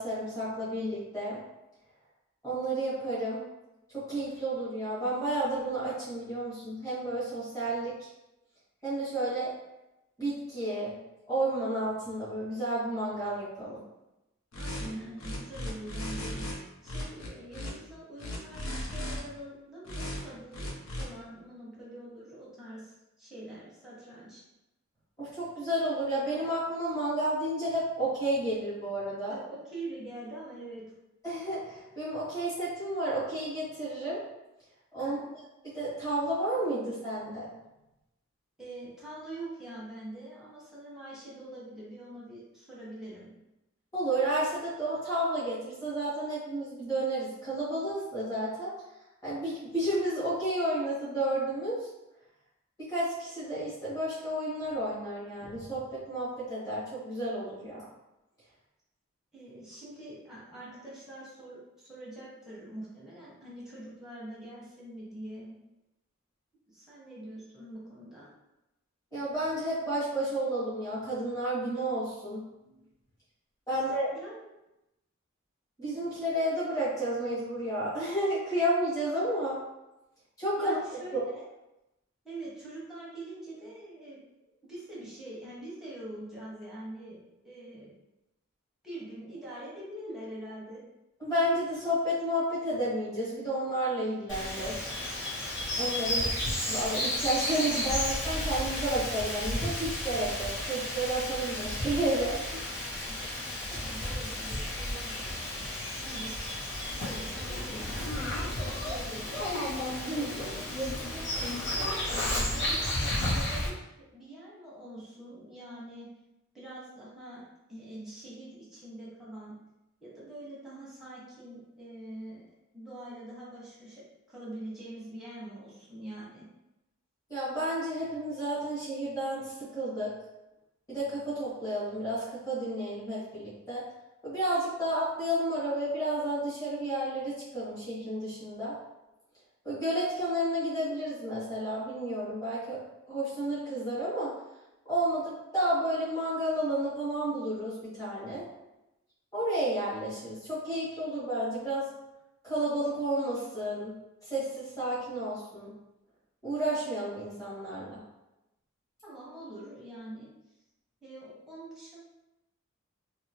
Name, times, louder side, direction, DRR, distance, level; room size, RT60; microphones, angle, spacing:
voice 1, 0.0-1.4 2.4-3.4 4.1-8.1 8.8-9.5 10.2-11.0 11.3-13.8 25.2-29.4 31.2-34.2 34.9-35.2 35.6-37.5 43.9-48.7 49.2-51.9 52.8-57.8 69.1-72.4 73.7-74.1 75.8-79.6 80.4-81.2 91.2-94.8 95.8-96.3 96.7-102.4 103.2-103.3 110.0-110.3 127.3-130.1 130.9-133.8 134.2-138.7 139.6-142.8 143.1-144.3 144.8-148.4 149.3-151.8 152.4-153.9 154.3-155.7 156.4-158.0, right 1 dB, 15° left, -12 dB, 1.4 m, -31 dB
sound 1, 14.5-14.9 15.2-16.5 16.8-17.7 18.2-19.2 19.8-20.2 20.5-21.0, equal, 80° left, 0.7 m, -36 dB
voice 2, 14.6-20.7 21.0-24.4 29.3-30.8 35.0-35.3 38.6-43.3 59.3-65.6 66.7-68.3 74.1-74.5 80.6-81.4 82.2-87.9 88.8-90.8 103.1-105.5 106.0-106.5 106.9-109.4 110.1-113.7 114.1-116.1 116.5-117.4 117.7-119.5 120.0-122.5 122.7-126.5 159.0-160.3 161.0-162.0, right 1 dB, ahead, -8 dB, 1.0 m, -44 dB
Bird vocalization bird call bird song, 94.3-113.7, left 1 dB, 60° left, 1.0 m, -33 dB
2.8 x 2.7 x 2.9 m, 0.93 s
head